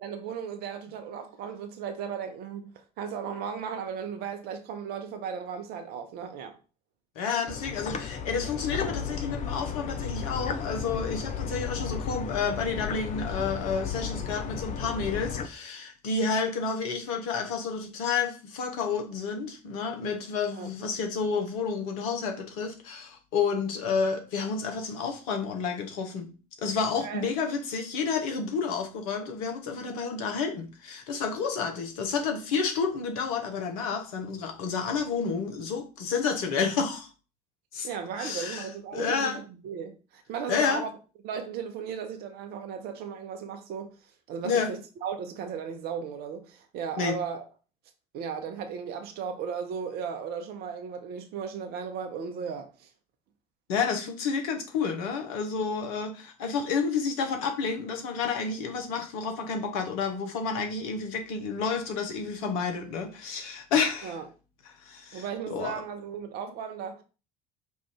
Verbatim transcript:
deine Wohnung in der total unaufgeräumt, würdest du vielleicht selber denken, kannst du auch noch morgen machen, aber wenn du weißt, gleich kommen Leute vorbei, dann räumst du halt auf, ne? Ja. Ja, deswegen, also, ey, das funktioniert aber tatsächlich mit dem Aufräumen tatsächlich auch. Also, ich habe tatsächlich auch schon so Co-Buddy-Doubling-Sessions gehabt mit so ein paar Mädels, die halt genau wie ich einfach so total Vollchaoten sind, ne, mit was jetzt so Wohnung und Haushalt betrifft. Und äh, wir haben uns einfach zum Aufräumen online getroffen. Das war auch mega witzig. Jeder hat ihre Bude aufgeräumt und wir haben uns einfach dabei unterhalten. Das war großartig. Das hat dann vier Stunden gedauert, aber danach sah unsere, unser aller Wohnung so sensationell aus. Ja, Wahnsinn. Das ist ja. Ich mache das ja, ja. auch mit Leuten telefoniert, dass ich dann einfach in der Zeit schon mal irgendwas mache, so. Also was ja. jetzt nicht zu laut ist, du kannst ja da nicht saugen oder so. Ja, nee. aber ja, dann halt irgendwie Abstaub oder so, ja, oder schon mal irgendwas in die Spülmaschine reinräumen und so, ja. Ja, das funktioniert ganz cool, ne? Also äh, einfach irgendwie sich davon ablenken, dass man gerade eigentlich irgendwas macht, worauf man keinen Bock hat oder wovon man eigentlich irgendwie wegläuft oder das irgendwie vermeidet, ne? Ja. Wobei ich muss oh. sagen, also mit Aufräumen, da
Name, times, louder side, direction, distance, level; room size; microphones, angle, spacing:
voice 1, 0.0-6.6 8.9-9.0 20.6-20.7 27.0-27.3 37.8-40.9 41.2-44.0 44.3-47.4 48.1-52.9 64.0-64.3 65.1-67.0, right 7 dB, 55° right, 0.7 m, -36 dB
voice 2, 7.1-26.3 26.6-37.1 37.7-37.9 38.2-39.4 40.5-40.8 44.4-44.7 47.0-47.2 53.7-64.2 64.7-65.2 65.5-65.8, left 5 dB, 70° left, 1.0 m, -30 dB
sound 1, 7.5-15.5, left 7 dB, 40° left, 0.6 m, -34 dB
5.2 x 2.5 x 3.6 m
figure-of-eight pair, 60°, 19 cm